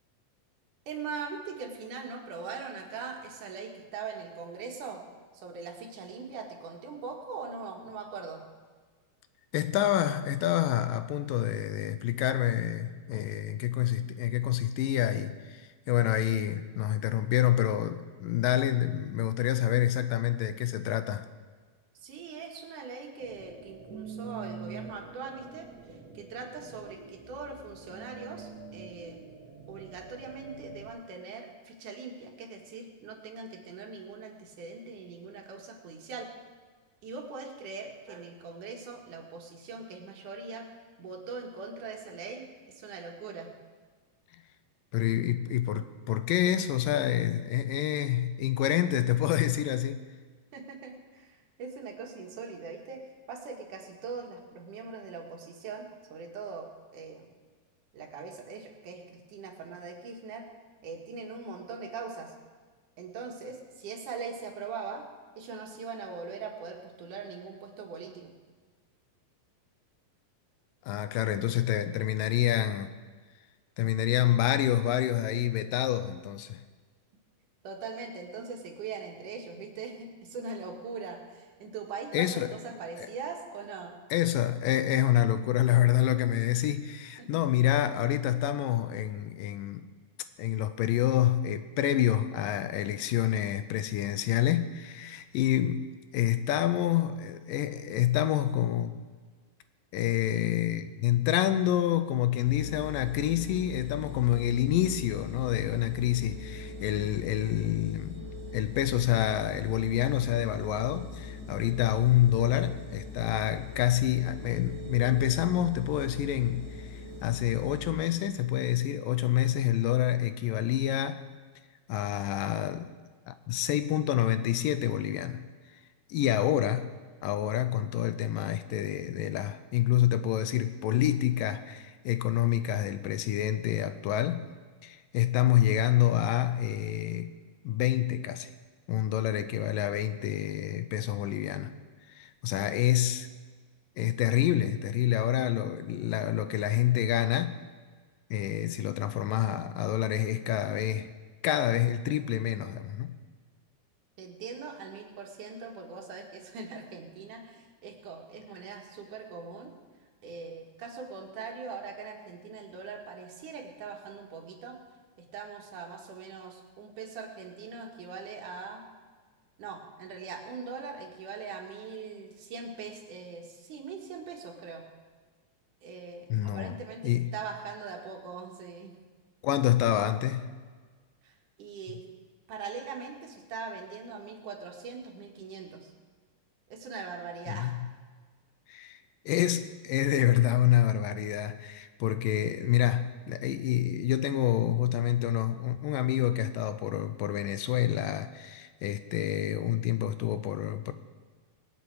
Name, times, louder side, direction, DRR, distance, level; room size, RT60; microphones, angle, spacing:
voice 1, 0.9-5.0 5.3-8.5 22.0-29.2 29.7-36.3 37.0-40.7 41.0-43.5 50.5-57.3 57.9-60.5 60.8-62.3 63.0-65.0 65.4-68.3 77.6-83.9 87.2-87.4 154.2-159.7 160.2-164.8 165.2-168.8 169.6-174.9 175.8-179.0 181.2-182.1 182.5-185.9 186.7-187.8, right 5 dB, 65° right, 1 dB, 3.1 m, -41 dB
voice 2, 9.5-21.3 44.9-50.0 70.8-72.9 73.8-76.6 82.1-82.5 84.1-89.9 90.4-95.9 96.1-99.0 99.9-108.2 108.5-121.3 121.9-122.9 123.3-125.4 126.1-126.9 127.2-134.5 134.8-137.3 137.6-138.5 138.9-141.8 142.1-143.3 144.0-147.6 148.3-151.1 151.4-153.2 176.3-176.8 177.0-177.3 179.4-180.5 187.5-187.7 188.7-189.0 189.3-200.9, left 12 dB, 80° left, 12 dB, 2.3 m, -27 dB
sound 1, 23.2-30.9, right 5 dB, 35° right, 1.8 m, -45 dB
sound 2, 102.4-117.9, left 3 dB, 45° left, 5.2 m, -42 dB
25.0 x 8.4 x 4.8 m, 1.5 s
omnidirectional pair, 4.0 m